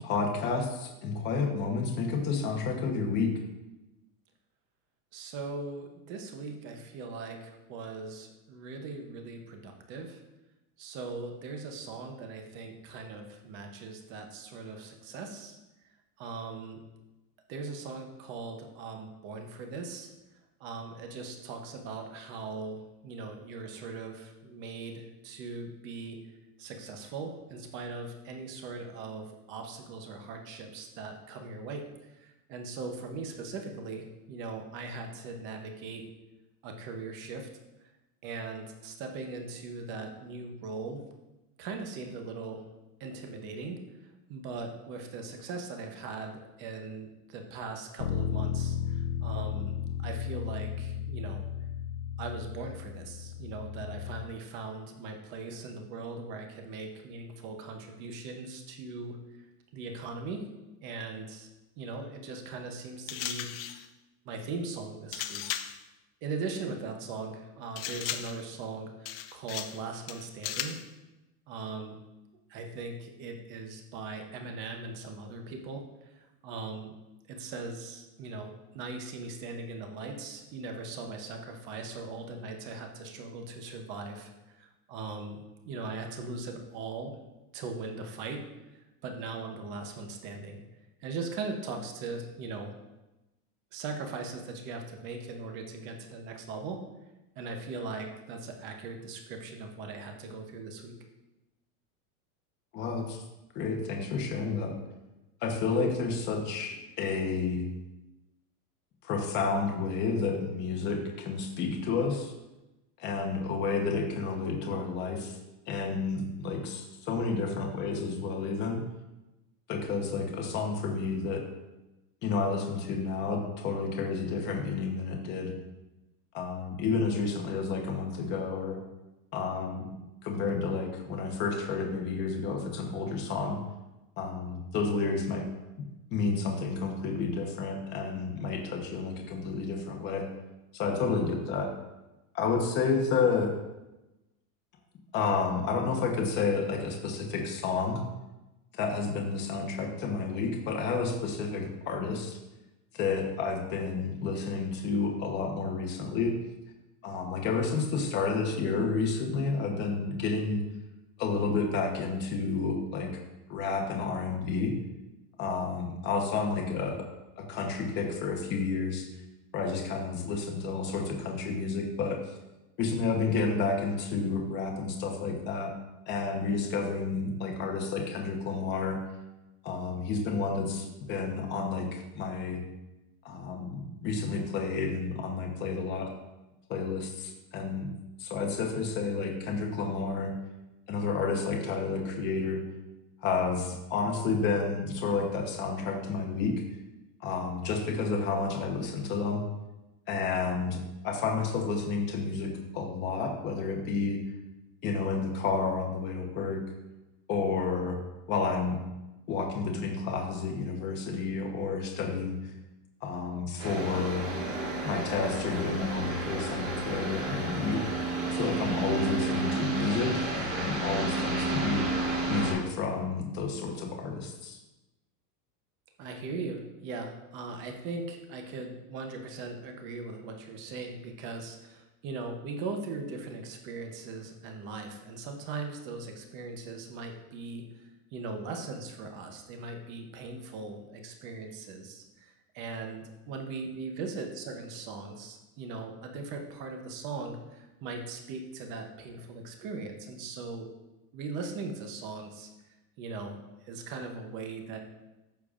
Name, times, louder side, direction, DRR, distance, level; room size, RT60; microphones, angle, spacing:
voice 1, 0.0-3.3 102.7-103.2 103.5-104.7 105.4-107.7 109.0-112.3 113.0-115.4 115.7-118.8 119.7-121.4 122.2-125.5 126.3-128.8 129.3-129.8 130.2-133.6 134.2-135.5 136.1-140.3 140.7-141.7 142.3-143.5 145.1-148.0 148.7-152.4 152.9-156.3 157.0-160.6 161.2-163.2 163.5-164.7 165.4-167.0 167.4-169.1 169.5-172.3 172.8-175.7 176.1-179.0 179.6-182.6 183.2-186.1 186.7-187.9 188.2-190.3 190.9-192.6 193.2-196.5 197.2-199.4 200.1-200.8 201.0-204.2 204.8-206.6 207.3-208.0 208.3-208.8 209.3-212.4 213.0-214.3 214.8-218.0 218.2-224.6, left 4 dB, 20° left, 2 dB, 1.0 m, -30 dB
voice 2, 5.1-10.2 10.8-15.6 16.2-16.8 17.5-20.1 20.6-26.2 26.6-36.0 36.6-37.5 38.2-41.0 41.6-42.7 43.0-49.7 50.0-51.5 52.2-59.4 59.7-60.5 60.8-61.5 61.8-63.9 64.2-65.5 66.2-70.8 71.5-72.0 72.5-76.9 77.3-87.1 87.5-88.4 88.7-90.6 91.0-92.7 93.7-96.8 97.4-100.9 226.0-250.7 251.1-252.5 253.0-254.8, right 3 dB, 25° right, 4 dB, 0.8 m, -40 dB
Bass guitar, 48.0-54.2, left 9 dB, 85° left, 1.1 m, -34 dB
sound 1, 63.1-63.9 65.1-65.8 67.8-68.4 69.0-69.8 70.1-70.9, left 11 dB, 40° left, 0.4 m, -36 dB
sound 2, 213.6-222.5, right 3 dB, 45° right, 3.0 m, -32 dB
14.5 x 6.7 x 2.5 m, 1.0 s
supercardioid pair, 170°, 47 cm